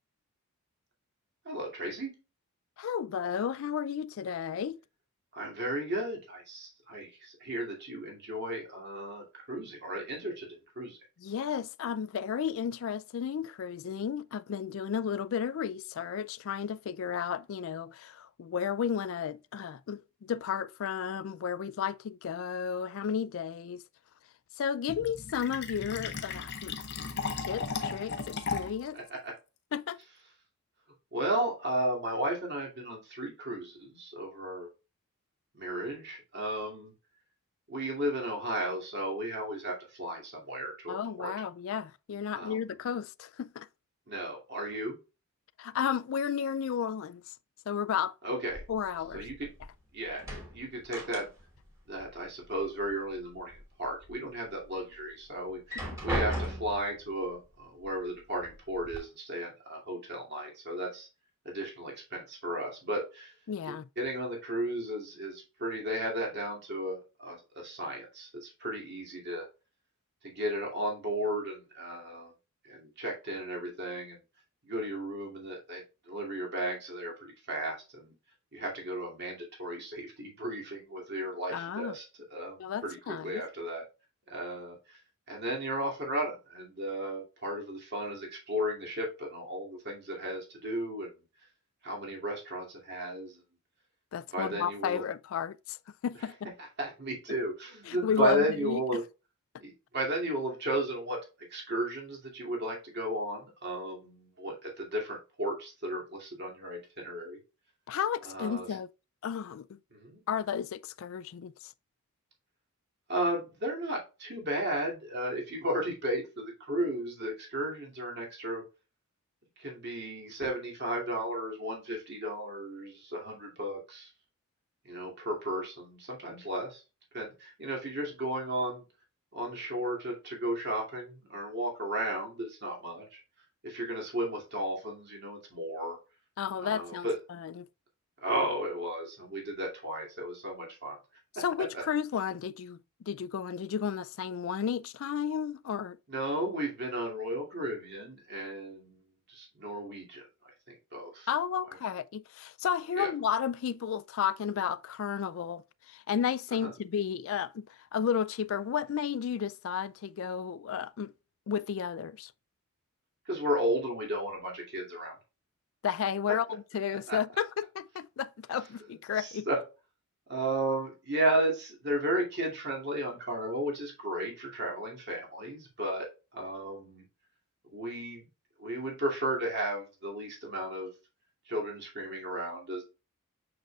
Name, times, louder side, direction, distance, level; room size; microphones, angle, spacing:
voice 1, 1.4-2.1 5.3-10.5 10.8-11.0 28.9-29.3 31.1-34.7 35.5-36.9 37.7-41.3 42.3-42.6 44.1-45.0 48.2-48.6 49.1-49.5 49.9-50.2 50.5-51.2 51.9-61.1 61.4-63.3 63.6-69.5 70.2-72.3 72.6-74.2 74.6-78.1 78.5-82.1 82.3-83.8 84.3-85.0 85.3-91.1 91.8-93.4 94.3-95.0 96.8-99.0 99.6-101.2 101.5-107.4 108.2-108.7 109.9-110.2 113.1-118.6 119.6-124.1 124.8-126.8 127.1-128.8 129.3-133.2 133.6-136.0 136.6-137.2 138.2-141.0 141.4-141.5 146.1-149.0 149.3-150.3 150.9-151.3 153.0-153.1 156.6-156.7 163.3-165.1 167.1-167.2 169.1-169.6 170.3-176.1 176.3-177.0 177.7-178.3 178.6-180.9 181.5-182.8, right 1 dB, 50° right, 2.5 m, -34 dB
voice 2, 2.8-4.8 11.2-23.8 24.6-26.8 27.4-29.0 29.7-30.0 40.9-43.7 45.6-47.2 47.7-48.1 48.7-49.3 63.5-63.9 81.5-81.9 82.6-83.4 94.1-95.8 96.0-96.4 97.9-98.8 107.9-108.9 109.2-109.8 110.3-111.7 136.4-137.7 141.4-146.0 151.3-161.1 161.5-162.3 165.8-169.5, left 8 dB, 70° left, 0.3 m, -33 dB
Fill (with liquid), 24.9-28.9, left 5 dB, 50° left, 0.7 m, -36 dB
sound 1, 48.5-49.8 50.1-51.7 51.9-52.9 53.4-54.1 54.6-54.7 55.5-56.9 57.8-57.9 58.4-59.0, equal, 15° right, 2.7 m, -37 dB
6.7 x 6.4 x 2.3 m
head